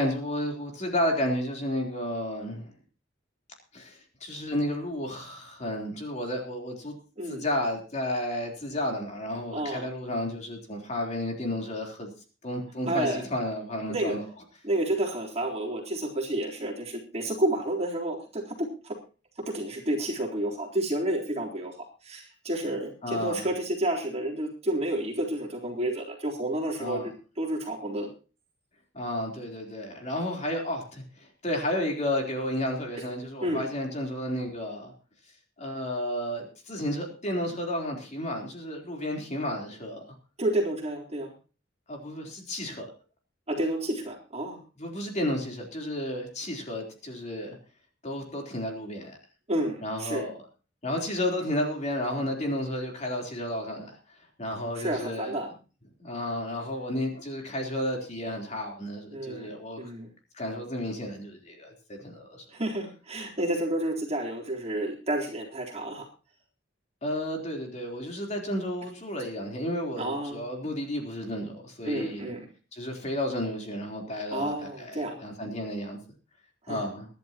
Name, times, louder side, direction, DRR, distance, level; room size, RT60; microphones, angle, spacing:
voice 1, 0.0-2.7 3.7-7.0 7.3-12.1 12.4-14.2 23.0-23.5 26.8-27.1 28.9-34.9 35.6-40.0 41.9-42.9 44.8-47.6 48.0-49.2 49.8-50.3 50.8-54.0 54.4-55.4 56.0-59.8 60.3-62.4 67.0-72.3 72.7-76.0 76.7-77.1, left 1 dB, 40° left, 1 dB, 3.7 m, -32 dB
voice 2, 9.5-9.9 12.9-13.2 13.9-14.2 14.6-19.0 19.5-21.7 22.0-28.1 33.4-33.7 40.4-41.3 43.5-44.6 49.5-50.3 54.8-55.5 59.1-60.1 62.5-66.0 70.0-70.4 71.8-72.5 74.3-75.1 76.7-76.9, right 1 dB, 35° right, -2 dB, 3.8 m, -30 dB
23.5 x 11.0 x 3.0 m, 0.36 s
head